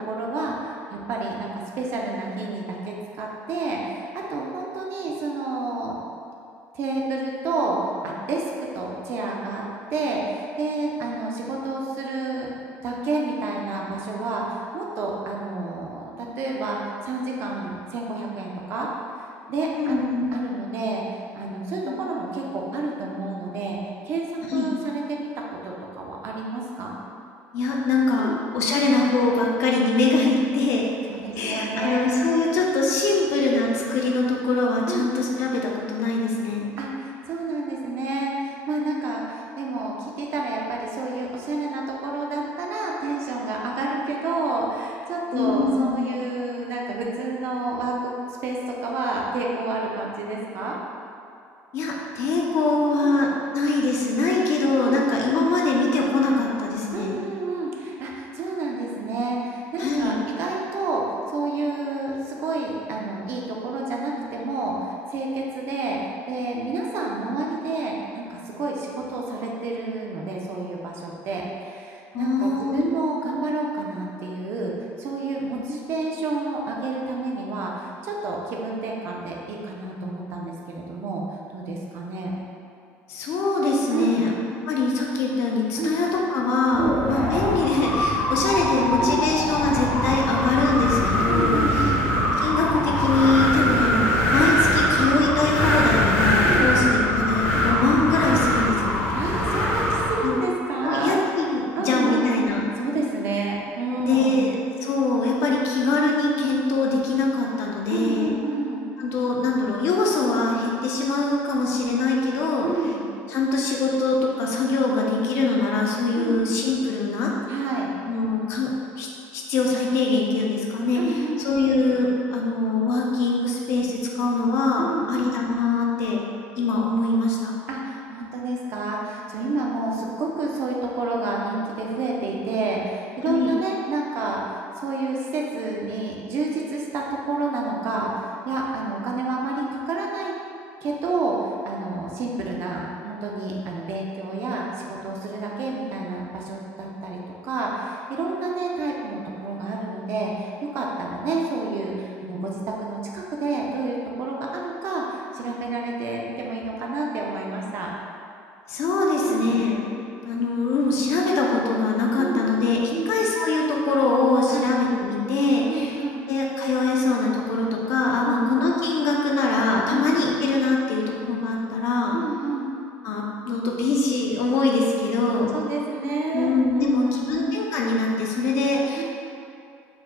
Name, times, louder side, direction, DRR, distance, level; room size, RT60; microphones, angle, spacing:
voice 1, 0.1-6.0 6.7-9.6 9.9-12.5 12.8-18.9 19.5-20.0 20.3-21.0 21.3-23.8 24.1-24.2 24.5-25.3 25.6-26.9 28.2-28.4 31.1-32.1 33.1-33.3 34.9-35.1 36.8-48.1 48.4-50.8 53.0-53.2 54.8-55.1 56.9-66.0 66.3-74.7 75.0-81.2 81.5-82.3 83.9-84.3 85.8-86.0 86.8-87.0 89.0-89.3 91.3-92.1 96.4-96.9 99.1-101.2 101.7-104.4 107.9-108.8 112.6-113.1 116.1-116.5 117.5-117.9 121.0-121.7 124.8-125.2 127.7-140.3 140.8-157.9 159.1-159.5 162.2-162.5 162.9-163.2 164.5-164.7 165.7-166.3 168.2-168.5 169.9-170.1 172.1-172.7 175.5-177.6 178.9-179.0, right 3 dB, 50° right, -1 dB, 0.5 m, -29 dB
voice 2, 19.7-20.3 21.8-22.0 24.5-24.7 27.5-30.8 31.4-36.7 45.3-46.1 51.7-57.2 59.8-60.2 72.1-72.9 83.1-84.3 84.7-92.0 92.4-99.0 100.2-100.4 100.8-102.7 104.0-104.5 104.8-108.4 109.0-112.7 113.3-117.3 118.1-118.7 119.0-119.1 119.3-126.2 126.6-127.5 133.3-133.5 158.7-159.9 160.2-166.0 166.3-172.2 173.0-175.6 176.3-179.0, left 3 dB, 55° left, -1 dB, 0.5 m, -23 dB
Wind, 86.7-100.4, left 1 dB, 75° left, 1.3 m, -22 dB
4.6 x 2.1 x 3.7 m, 2.5 s
cardioid pair, 165°, 5 cm